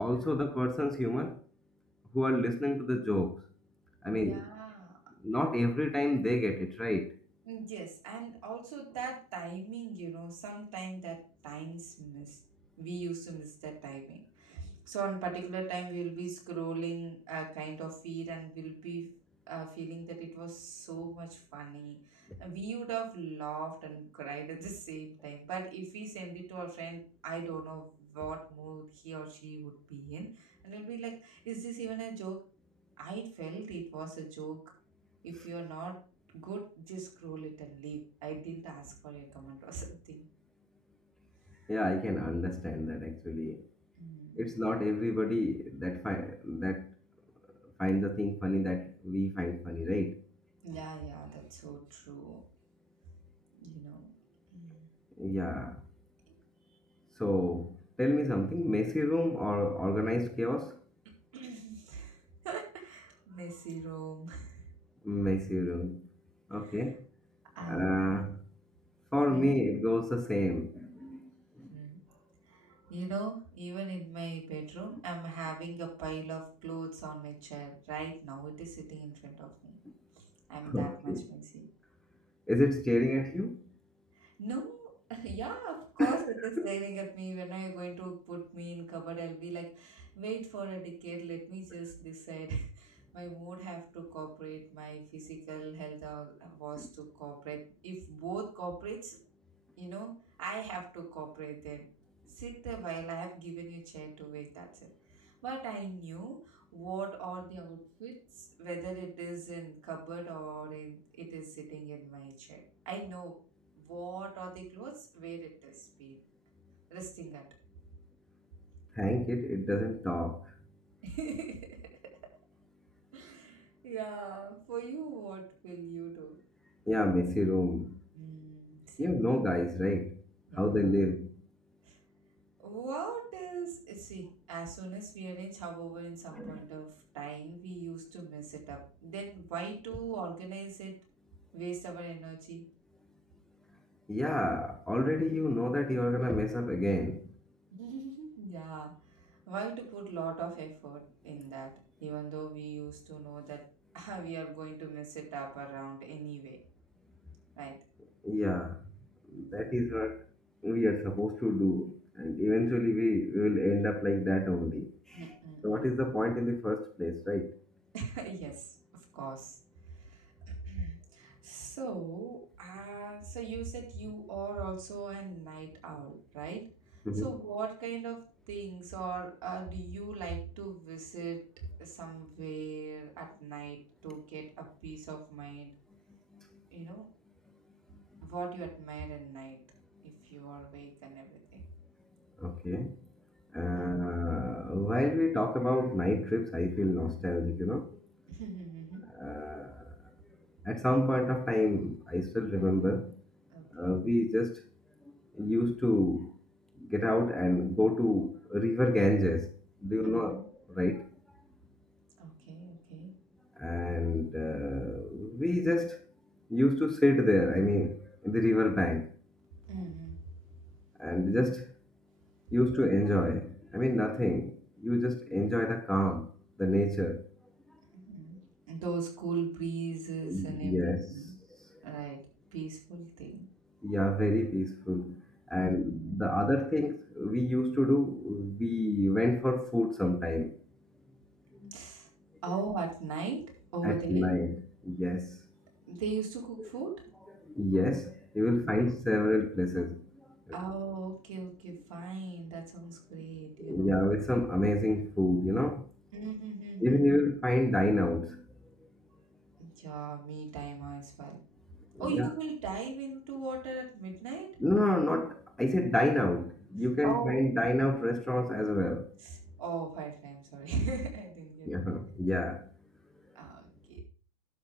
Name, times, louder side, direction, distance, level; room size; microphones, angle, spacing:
voice 1, 0.0-1.3 2.1-3.3 4.0-4.5 5.2-7.1 41.7-43.6 44.4-46.8 47.8-50.1 55.2-55.8 57.2-57.7 58.0-60.7 65.0-66.0 66.5-67.0 67.7-68.4 69.1-71.2 80.7-81.3 82.5-83.6 86.0-86.2 86.6-86.7 96.8-96.9 119.0-120.4 126.9-127.9 129.0-130.2 130.6-131.3 136.3-136.6 144.1-147.2 158.2-158.7 159.3-160.1 160.6-164.9 165.2-165.3 165.6-167.5 177.1-177.3 192.4-192.9 193.5-197.9 199.1-199.7 200.7-203.1 203.7-204.5 205.4-206.3 206.9-209.5 209.8-210.5 210.7-211.0 213.6-216.0 216.5-219.0 221.0-221.6 222.5-224.5 224.8-226.3 226.6-227.2 230.2-231.1 233.8-235.2 235.5-240.5 241.6-241.7 243.8-245.4 247.6-250.0 253.6-255.8 256.8-258.4 262.1-262.3 264.6-269.0 271.7-272.6, left 1 dB, ahead, 0.8 m, -29 dB
voice 2, 4.0-5.0 7.4-12.4 12.8-19.1 19.5-32.4 33.0-34.6 35.2-36.0 36.3-40.2 44.0-44.5 50.6-52.4 53.5-54.1 54.5-54.9 61.3-64.6 66.5-67.0 67.5-68.1 69.3-69.6 71.7-79.8 80.2-80.3 80.5-81.7 84.2-99.2 99.8-101.9 102.4-104.7 105.2-113.4 113.8-116.2 116.9-117.4 121.0-122.1 123.1-126.4 128.1-129.2 130.5-131.1 131.8-132.0 132.6-141.0 141.5-142.6 147.8-148.9 149.5-151.7 152.0-153.6 153.9-156.6 157.6-157.7 159.3-159.9 165.1-166.1 167.9-168.7 169.1-169.5 170.0-176.6 177.1-178.2 178.5-181.4 181.8-185.7 186.7-187.1 188.2-189.6 190.0-191.6 193.7-194.1 198.3-199.0 203.5-203.9 210.0-210.5 212.2-213.1 219.7-220.2 227.9-228.4 228.7-231.3 231.8-232.2 232.5-233.5 235.5-236.6 241.7-242.1 242.4-243.4 243.7-244.4 245.9-247.0 248.5-249.0 250.5-254.0 256.1-257.3 259.6-261.4 262.0-264.6 267.0-267.7 269.2-271.8 273.3-274.0, right 5 dB, 60° right, 4.4 m, -40 dB
12.0 x 6.1 x 5.1 m
hypercardioid pair, 150°, 19 cm